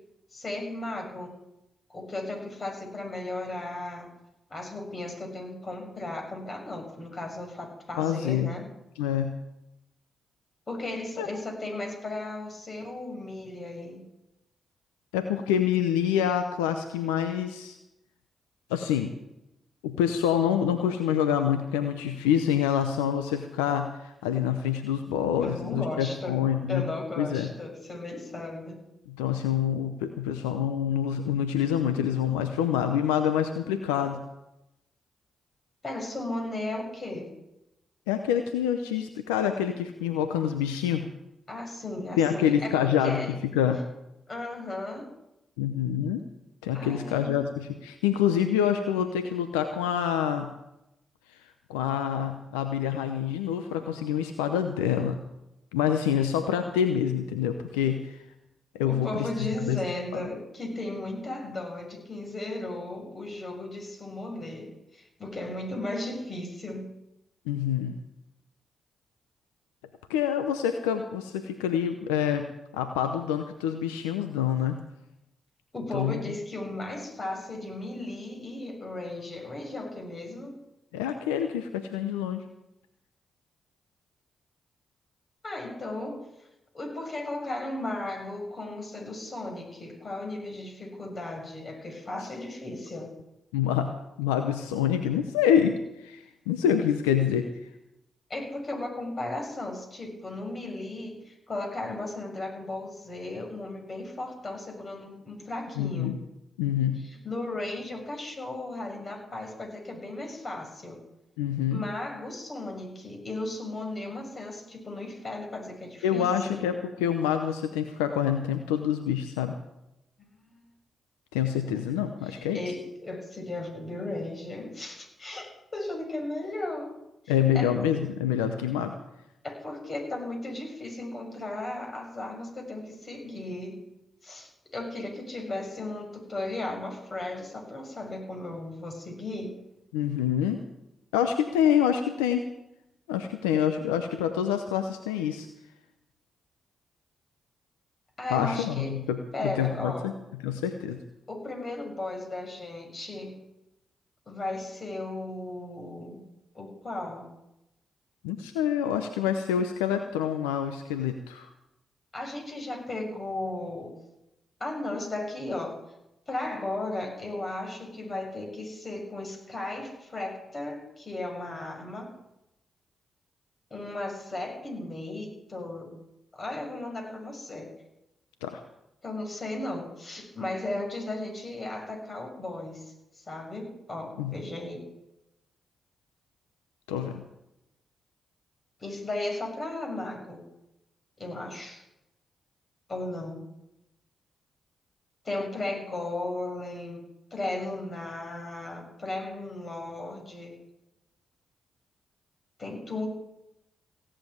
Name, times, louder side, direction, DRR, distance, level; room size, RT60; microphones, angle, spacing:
voice 1, 0.3-1.3 1.9-4.1 4.5-8.7 10.7-14.0 25.4-26.4 26.7-28.8 35.8-37.3 41.5-43.3 44.3-45.1 46.7-47.4 58.8-66.9 75.7-80.6 85.4-86.3 86.7-93.1 98.3-106.2 107.0-111.0 111.7-116.6 120.2-120.3 122.3-127.0 127.2-127.7 129.4-133.8 134.2-139.6 148.2-148.9 149.3-150.1 151.3-153.4 154.3-156.2 156.5-157.3 162.1-164.0 164.6-165.8 166.3-172.1 173.7-176.0 176.3-177.7 179.0-184.9 188.8-190.4 191.2-191.8 192.9-193.5 195.2-200.6 202.6-203.1, left 2 dB, 45° left, 2 dB, 6.7 m, -36 dB
voice 2, 8.0-8.5 9.0-9.3 11.2-11.3 15.1-17.8 18.7-19.1 19.8-26.8 27.2-27.5 29.2-34.2 38.1-41.1 42.2-43.8 45.6-46.2 46.6-50.5 51.3-55.2 55.7-58.2 58.7-59.8 67.5-67.9 70.1-72.5 72.7-74.8 75.9-76.2 80.9-82.4 93.5-93.9 94.2-97.7 105.8-106.2 106.6-107.0 111.4-111.8 116.0-119.6 121.3-122.7 127.3-128.9 139.9-140.6 141.1-142.4 143.1-145.5 148.3-150.1 150.4-151.0 158.2-161.5 178.4-178.6 184.2-184.4 186.9-187.2, left 9 dB, 90° left, 8 dB, 0.7 m, -27 dB
16.5 x 7.6 x 9.4 m, 0.89 s
hypercardioid pair, 40°, 0 cm